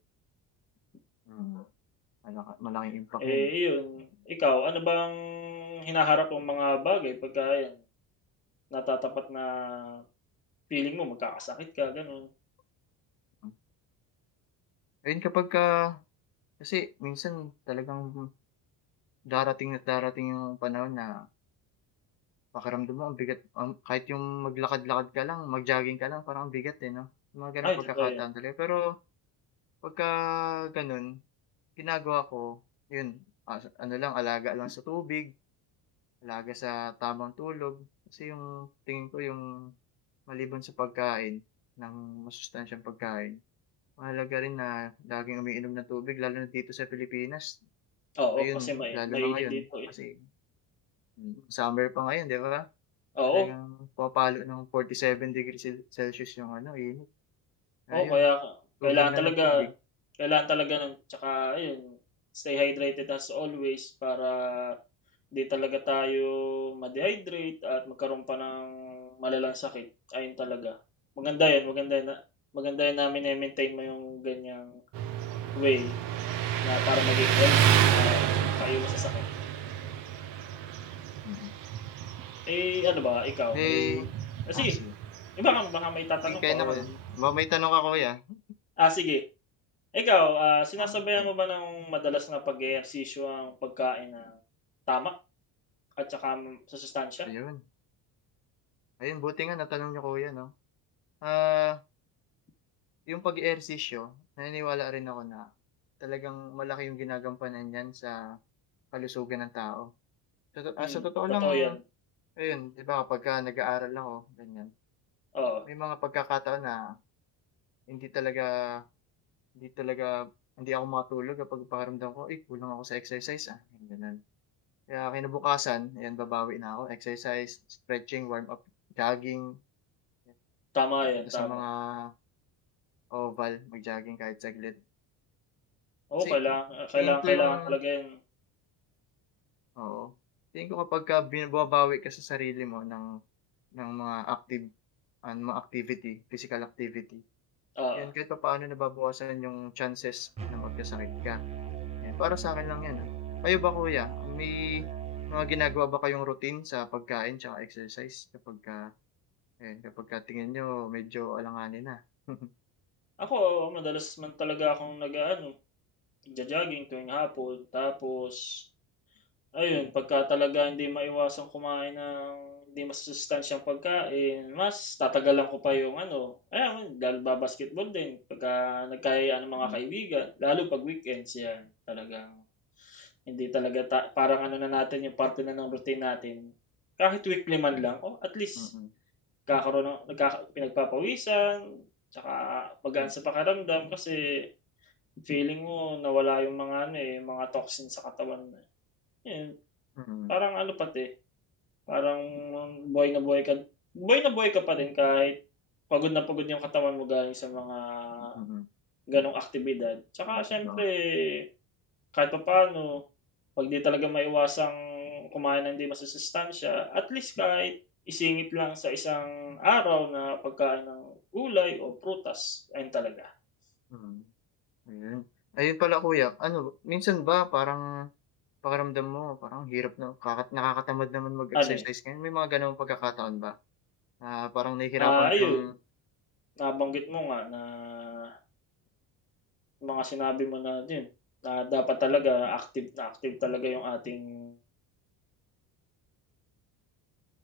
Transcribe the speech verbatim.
Mm, malaki malaking impact 'yun. Eh, yun, ikaw ano bang hinaharap mong mga bagay pagka ayan, natatapat na feeling mo magkakasakit ka gano'n? Hmm. Ayun kapagka kasi minsan talagang darating at darating yung panahon na pakiramdam mo ang bigat, um, kahit yung maglakad-lakad ka lang, mag-jogging ka lang parang ang bigat, eh, 'no? Yung mga gano'ng Ay, totoo yan. pagkakataon talaga. Pero pagka gano'n, ginagawa ko, yun, ah, ano lang, alaga lang sa tubig, alaga sa tamang tulog. Kasi yung tingin ko yung maliban sa pagkain ng masustansyang pagkain, mahalaga rin na laging umiinom ng tubig lalo na dito sa Pilipinas. Oo, kasi Ayun, mai lalo na mainit ngayon dito, eh. kasi hmm, summer pa ngayon, 'di ba? Oo. Talagang pumapalo ng forty seven degrees Cel Celsius yung ano, init. Oo, Ayun, kaya tubig kailangan na ng talaga tubig. kailangan talaga ng tsaka ayun, stay hydrated as always para 'di talaga tayo ma-dehydrate at magkaroon pa ng malalang sakit, ayun talaga. Maganda 'yan, maganda 'yan na maganda 'yan na mine-maintain mo yung ganyang way na para maging healthy at makaiwas sa sakit. Mm. Eh, ano ba ikaw may Eh ah, oh, sige, sige. eh, baka baka may Sige itatanong ka kaya or naku, baka may tanong ka kuya? ah, sige. Ikaw, ah, Ah, sinasabayan sige. mo ba ng madalas na pag-eehersisyo ang pagkain ng tama at saka mm, sa sustansiya? Ayun. Ayun, buti nga natanong niyo kuya 'no. Ah, yung pag-eehersisyo, naniniwala rin ako na talagang malaki yung ginagampanan niyan sa kalusugan ng tao. Sa to ah, sa Hmm, totoo lang, totoo 'yan. ayun, 'di ba kapagka nag-aaral ako, ganyan, Oo, may mga pagkakataon na hindi talaga hindi talaga hindi ako makatulog kapag pakiramdam ko, "Ay, kulang ako sa exercise, ah." Yung gano'n. Kaya kinabukasan, ayan, babawi na ako, exercise, stretching, warm up, jogging, tama 'yan, pupunta sa tama. mga oval, mag-jogging kahit saglit. Oo, Kasi kailangan ah, tingin kailangan ko yung kailangan talaga 'yan. oo, tingin ko kapagka bina bumabawi ka sa sarili mo ng ng mga active ano, mga activity, physical activity, yan Oo, kahit papaano nababawasan yung chances na magkasakit ka. Yan, para sa'kin lang yan, ah. Kayo ba kuya, may mga ginagawa ba kayong routine sa pagkain tsaka exercise kapagka ayan, kapagka tingin niyo medyo alanganin na? ako madalas man talaga akong nag-aano, nagjo-jogging tuwing hapon tapos ayun, pagka talaga hindi maiwasang kumain ng hindi masustansyang pagkain, mas tatagalan ko pa yung ano, ayan nagba-basketball din pagka nagkayayaan ng mga Mm, kaibigan, lalo 'pag weekends 'yan, talagang hindi talaga ta parang ano na natin yung parte na ng routine natin. Kahit weekly man lang, oh, at least mm, nagkakaroon ng nagkaka pinagpapawisan, tsaka magaan hmm, sa pakiramdam kasi feeling mo nawala yung mga ano, eh, yung mga toxin sa katawan mo, eh. Yun, mm, parang ano pati, parang buhay na buhay ka buhay na buhay ka pa din kahit pagod na pagod yung katawan mo galing sa mga mm, gano'ng aktibidad. Tsaka siyempre oo, kahit papaano 'pag 'di talaga maiwasang kumain ng hindi masusustansiya, at least kahit isingit lang sa isang araw na pagkain ng gulay o prutas, ayun talaga. mm. Ayun. Ayun pala kuya, ano, minsan ba parang pakiramdam mo parang hirap na kaka nakakatamad naman Ano, mag-exercise ngayon, may mga gano'ng pagkakataon ba? Na parang ah, nahihirapan ayun, kang nabanggit mo nga na mga sinabi mo na yun, na dapat talaga active na active talaga yung ating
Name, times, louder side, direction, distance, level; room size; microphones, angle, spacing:
voice 1, 1.3-1.7 2.2-3.5 13.4-13.5 15.0-16.0 16.6-18.3 19.2-21.3 22.5-27.1 27.3-29.0 29.8-31.2 31.8-32.6 32.9-35.3 36.2-37.9 38.1-39.7 40.3-41.4 41.8-43.4 44.0-47.6 48.4-50.3 51.2-52.7 53.3-57.1 57.9-58.2 58.8-59.7 78.4-78.7 81.2-81.5 83.5-84.1 84.5-84.9 86.3-88.4 90.8-91.3 97.2-97.6 99.0-100.5 101.2-101.8 103.1-105.5 106.0-108.4 108.9-109.9 110.5-111.8 112.4-114.7 115.7-117.0 117.9-118.8 119.6-120.3 120.6-124.2 124.9-127.6 127.9-128.6 129.0-129.6 131.3-132.1 133.1-134.8 136.2-136.4 137.0-137.8 139.8-140.1 140.5-143.2 143.7-144.7 145.2-147.2 147.9-151.4 152.0-153.1 153.4-154.9 155.3-158.9 159.6-162.0 162.3-162.5 179.6-179.8 188.6-188.9 193.0-193.1 200.0-200.3 208.3-208.7 210.3-210.8 223.9-224.2 224.9-225.3 225.5-228.1 228.6-233.6 234.2-235.7, left 15 dB, 60° left, 0.7 m, -32 dB
voice 2, 3.2-7.7 8.7-10.0 10.7-12.3 27.6-28.2 48.2-49.9 53.2-53.5 57.9-58.5 58.8-59.7 60.2-62.0 62.3-64.7 65.3-70.8 71.2-72.2 72.5-74.8 75.6-75.9 76.6-78.2 78.5-79.2 82.5-84.0 84.5-84.8 85.4-86.8 88.8-89.2 89.9-94.4 94.9-95.1 96.0-97.3 110.8-111.0 111.4-111.7 115.3-115.6 130.7-131.6 136.1-138.2 147.8-148.1 163.2-165.5 166.3-168.6 169.5-182.4 182.9-186.5 187.0-188.7 189.5-191.8 192.1-194.5 195.3-198.6 199.3-199.5 200.3-201.1 201.9-203.6 203.9-205.3 205.9-208.4 209.1-211.5 212.1-213.0 213.6-217.7 218.1-223.3 231.5-231.8 235.0-235.7 236.6-238.4 239.8-241.1 241.4-244.5, left 4 dB, 20° left, 1.7 m, -29 dB
Motorcycle, 74.9-87.6, right 10 dB, 80° right, 1.0 m, -29 dB
Musical instrument, 150.4-155.9, right 11 dB, 15° right, 0.5 m, -37 dB
10.0 x 3.9 x 4.9 m
cardioid pair, 180°, 42 cm